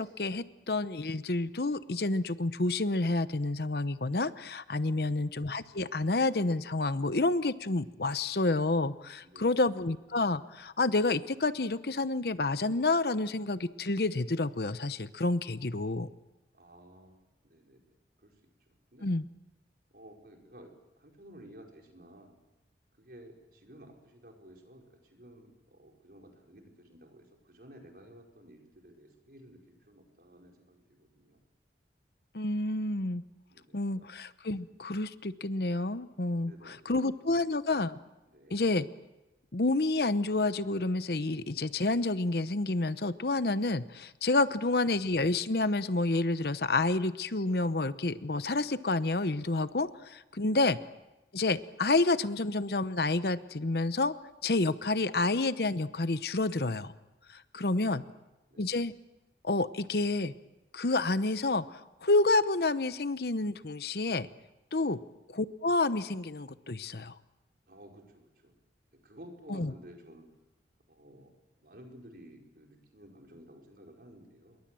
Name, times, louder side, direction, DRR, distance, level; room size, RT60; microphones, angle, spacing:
voice 1, 0.0-16.1 19.0-19.3 32.3-33.2 33.7-38.0 38.5-38.9 39.5-50.8 51.3-54.1 54.4-56.9 57.3-58.0 58.6-58.9 59.4-60.3 60.7-64.3 64.7-65.0 65.3-67.2 69.5-69.7, left 2 dB, 60° left, 13 dB, 0.9 m, -29 dB
voice 2, 9.2-9.6 16.5-17.9 18.2-18.4 18.7-19.1 19.9-22.4 23.0-31.4 33.5-34.0 36.4-37.0 38.3-38.6 44.4-44.5 50.3-50.7 57.6-58.2 58.5-58.7 64.8-65.0 67.7-68.5 68.9-70.3 70.9-74.6, equal, 55° right, 1 dB, 5.0 m, -54 dB
28.0 x 22.5 x 7.7 m, 0.99 s
head